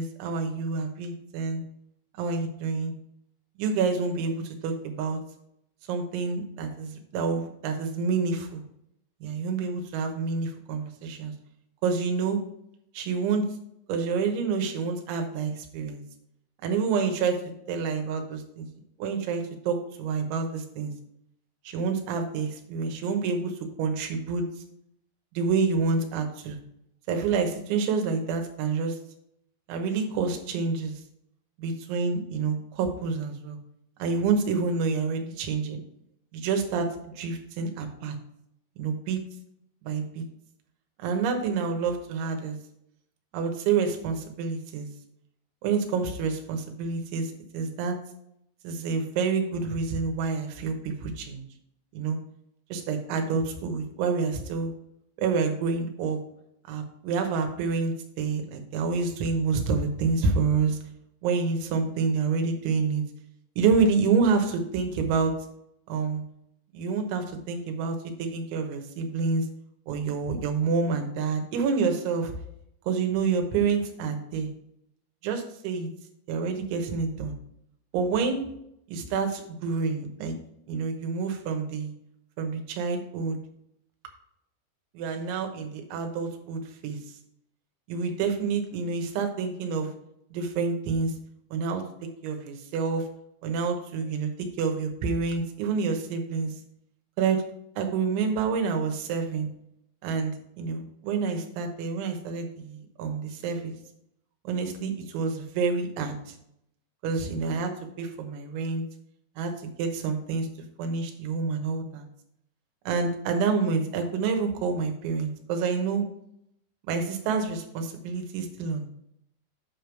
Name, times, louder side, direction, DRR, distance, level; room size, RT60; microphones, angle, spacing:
voice 1, 0.0-1.6 2.2-3.0 3.6-5.2 5.9-8.6 9.2-11.3 11.8-12.4 13.0-13.5 13.9-16.0 16.6-18.7 19.0-20.9 21.7-24.5 25.4-26.6 27.1-29.0 29.7-31.0 31.6-33.6 34.0-35.8 36.3-36.9 37.2-38.2 38.8-39.2 39.8-40.3 41.0-42.6 43.3-44.9 45.6-48.0 48.6-51.5 51.9-52.2 52.7-54.7 55.2-56.2 56.7-60.8 61.2-63.0 63.6-65.3 65.9-66.2 66.7-69.5 69.9-72.3 72.9-74.5 75.2-75.9 76.3-77.4 77.9-78.4 78.9-80.3 80.7-81.9 82.4-83.4 85.0-87.0 87.9-89.9 90.3-91.1 91.5-91.8 92.2-93.1 93.4-96.5 97.2-97.4 97.8-99.5 100.0-103.8 104.5-106.4 107.0-107.7 108.0-108.8 109.4-109.5 109.8-110.5 110.8-112.1 112.9-116.1 116.9-118.9, right 5 dB, 90° right, 5 dB, 3.5 m, -28 dB
8.6 x 5.3 x 4.6 m, 0.75 s
omnidirectional pair, 5.2 m